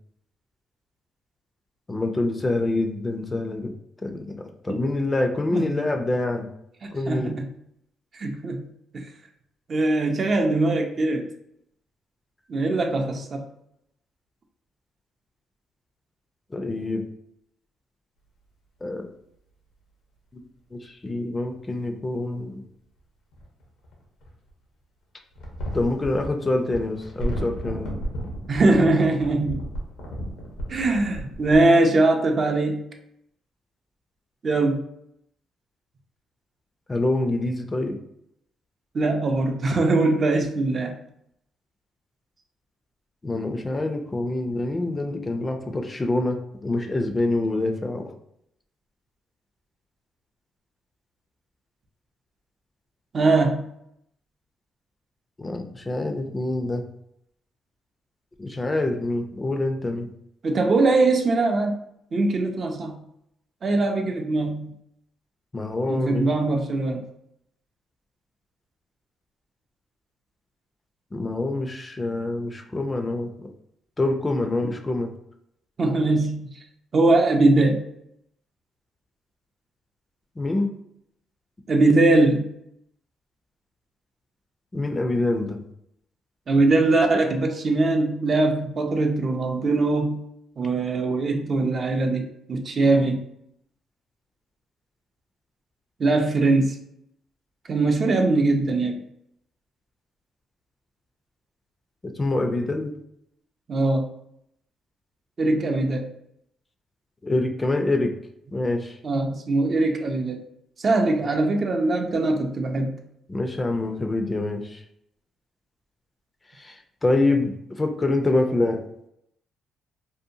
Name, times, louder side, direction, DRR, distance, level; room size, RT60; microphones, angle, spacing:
voice 1, 1.9-3.7 4.0-6.5 6.9-7.4 16.5-17.1 18.8-19.1 20.7-22.6 25.7-27.9 36.9-38.0 43.2-48.1 55.4-56.8 58.4-60.1 65.5-66.3 71.1-73.5 74.0-75.1 80.4-80.7 84.7-85.6 102.0-102.9 107.2-108.1 108.5-109.0 113.3-114.8 116.5-118.8, left 2 dB, 25° left, 5 dB, 0.4 m, -26 dB
voice 2, 6.8-7.4 8.2-8.6 8.9-9.0 9.7-11.2 12.5-13.4 28.5-29.6 30.7-32.8 34.4-34.8 38.9-40.9 53.1-53.6 60.4-61.8 62.1-62.9 63.6-64.7 65.9-67.0 75.8-76.5 76.9-77.9 81.7-82.5 86.5-90.2 90.6-93.2 96.0-96.8 97.7-99.0 103.7-104.1 105.4-106.0 109.0-110.4 110.8-112.9, right 2 dB, 45° right, 4 dB, 0.4 m, -21 dB
sound 1, 21.1-21.2 23.3-24.5 25.3-31.7, right 1 dB, 90° left, 0.7 m, -33 dB
2.7 x 2.1 x 2.6 m, 0.75 s
cardioid pair, 90°, 0 cm